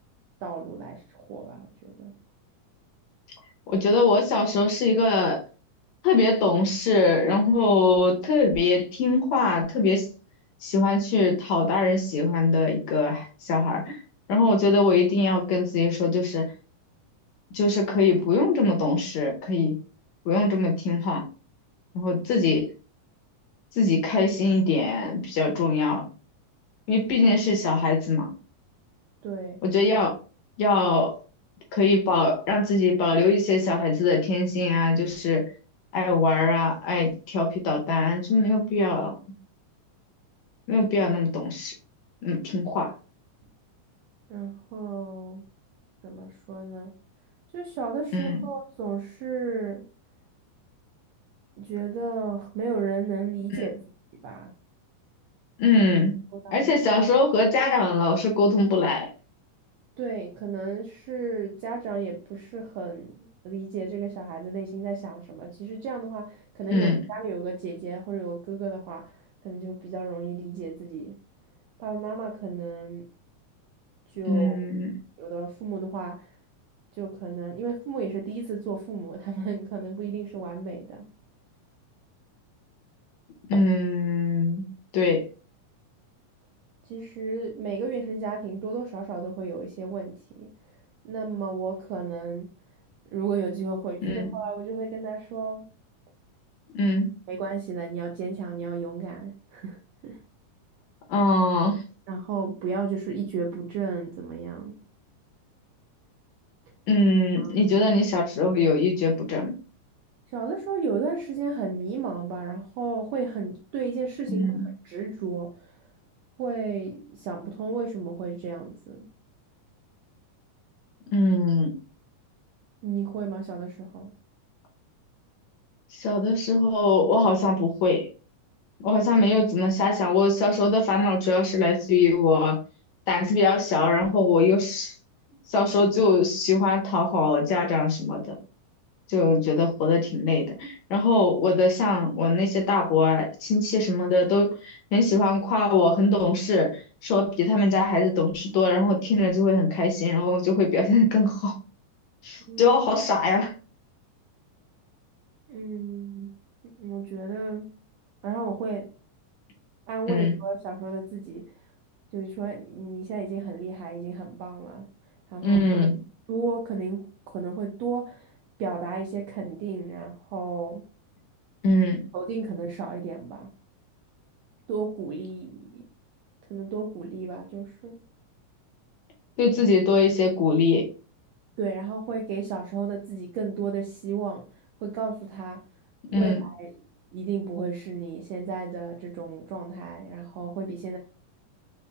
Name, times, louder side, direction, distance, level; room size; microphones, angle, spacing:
voice 1, 0.4-2.1 26.9-27.0 29.2-29.6 44.3-45.5 46.0-47.0 47.5-49.9 51.6-53.7 54.2-54.5 56.4-56.7 60.0-63.2 63.4-69.2 69.4-71.2 71.8-73.1 74.2-74.7 75.2-76.3 76.9-81.0 86.8-90.5 91.0-92.5 93.1-95.7 97.3-100.2 102.1-104.8 107.4-107.5 107.8-107.9 110.3-114.5 114.8-115.8 116.4-119.1 122.8-124.1 152.5-152.7 155.5-156.4 156.8-157.7 158.2-158.9 159.9-161.5 162.1-164.9 165.3-165.6 166.3-168.3 168.6-170.9 172.1-173.5 174.7-175.9 176.5-178.0 181.6-184.5 184.8-185.6 186.1-186.8 187.1-191.0, right 5 dB, 80° right, 1.5 m, -33 dB
voice 2, 3.7-5.4 6.0-10.1 10.6-14.0 14.3-16.5 17.5-19.8 20.3-21.2 21.9-22.7 23.8-26.0 26.9-28.3 29.6-30.1 30.6-31.2 31.7-35.5 35.9-39.1 40.7-41.7 42.2-42.9 48.1-48.4 53.5-53.7 55.6-56.2 56.5-59.1 66.7-67.0 74.3-74.9 83.5-84.6 84.9-85.3 94.0-94.3 96.7-97.1 101.1-101.8 106.9-109.5 114.3-114.7 121.1-121.7 125.9-128.1 128.8-132.6 133.1-134.9 135.5-138.4 139.1-151.6 152.2-153.5 160.1-160.4 165.4-166.0 171.6-172.0 179.4-180.9 186.1-186.4, left 3 dB, 70° left, 2.2 m, -22 dB
5.5 x 4.2 x 2.2 m
omnidirectional pair, 3.8 m